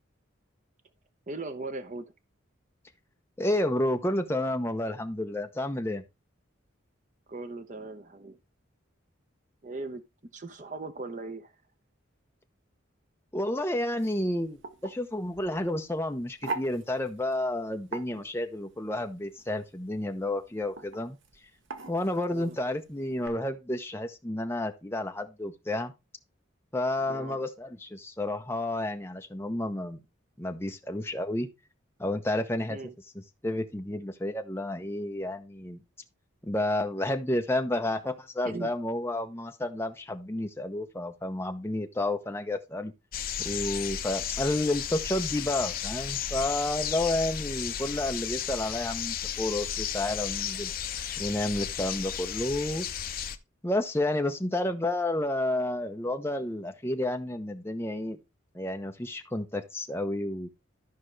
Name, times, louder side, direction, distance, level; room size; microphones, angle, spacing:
voice 1, 1.3-2.0 7.3-8.4 9.6-10.0 10.3-11.5 22.3-22.6 27.0-27.4 32.7-32.9 38.4-38.7, right 3 dB, 40° right, 0.8 m, -39 dB
voice 2, 3.4-6.0 13.3-21.2 21.9-25.9 26.7-30.0 30.4-31.5 32.0-32.8 33.1-35.8 36.4-42.9 43.4-50.7 51.2-52.9 53.6-58.2 58.5-60.5, left 1 dB, 10° left, 0.8 m, -31 dB
sound 1, 14.0-23.3, right 4 dB, 70° right, 0.9 m, -43 dB
sound 2, 43.1-53.4, left 9 dB, 45° left, 0.7 m, -34 dB
13.5 x 5.1 x 3.3 m
head